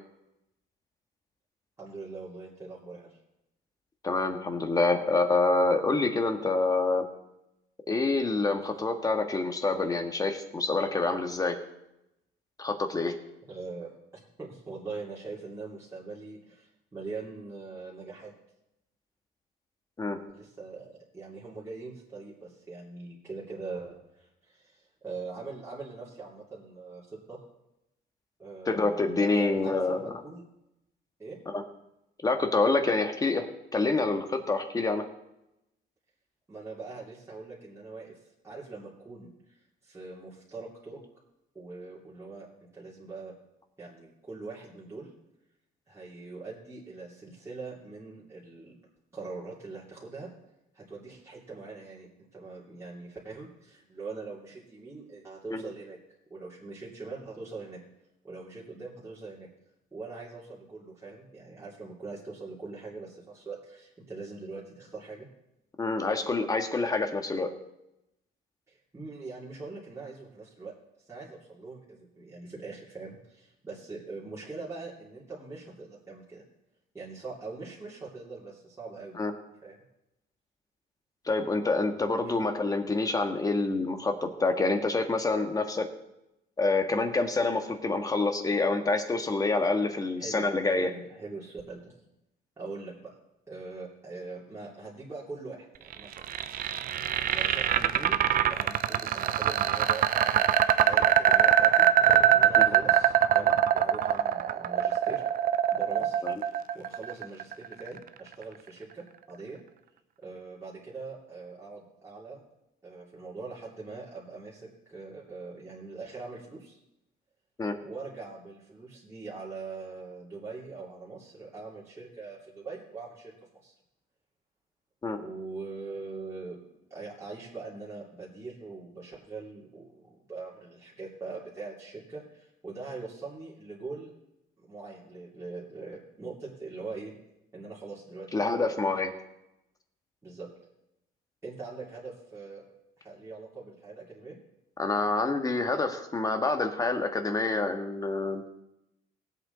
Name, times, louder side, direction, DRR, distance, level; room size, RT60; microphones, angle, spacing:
voice 1, 1.8-3.1 8.6-8.7 13.5-18.3 20.3-27.4 28.4-30.4 31.2-31.4 36.5-38.2 38.4-39.6 39.8-41.0 41.5-42.5 42.7-43.3 43.8-45.1 45.9-48.7 49.1-50.3 50.7-56.0 56.3-57.8 58.2-59.5 59.9-65.3 68.7-70.7 71.0-76.4 76.9-79.2 79.6-79.8 82.2-82.4 90.2-90.4 90.8-91.9 92.6-93.1 93.5-96.3 97.3-105.2 105.7-109.6 110.2-112.4 112.8-116.8 117.8-123.3 123.6-123.7 125.1-126.6 126.9-134.1 134.7-137.1 137.5-138.7 140.2-140.5 141.4-142.6 143.0-144.4, right 3 dB, 15° right, -7 dB, 3.0 m, -42 dB
voice 2, 4.0-7.0 7.9-11.6 12.6-13.1 20.0-20.2 28.7-30.0 31.5-31.6 32.2-33.5 33.7-35.0 55.5-55.6 65.8-67.5 79.1-79.3 81.2-85.9 86.6-90.9 102.6-102.7 106.2-106.4 117.6-117.7 125.0-125.2 138.3-139.1 144.8-148.4, left 3 dB, 20° left, 5 dB, 1.7 m, -27 dB
sound 1, 95.9-108.0, right 10 dB, 55° right, 0.7 m, -23 dB
18.0 x 8.2 x 4.0 m, 0.86 s
cardioid pair, 110°, 17 cm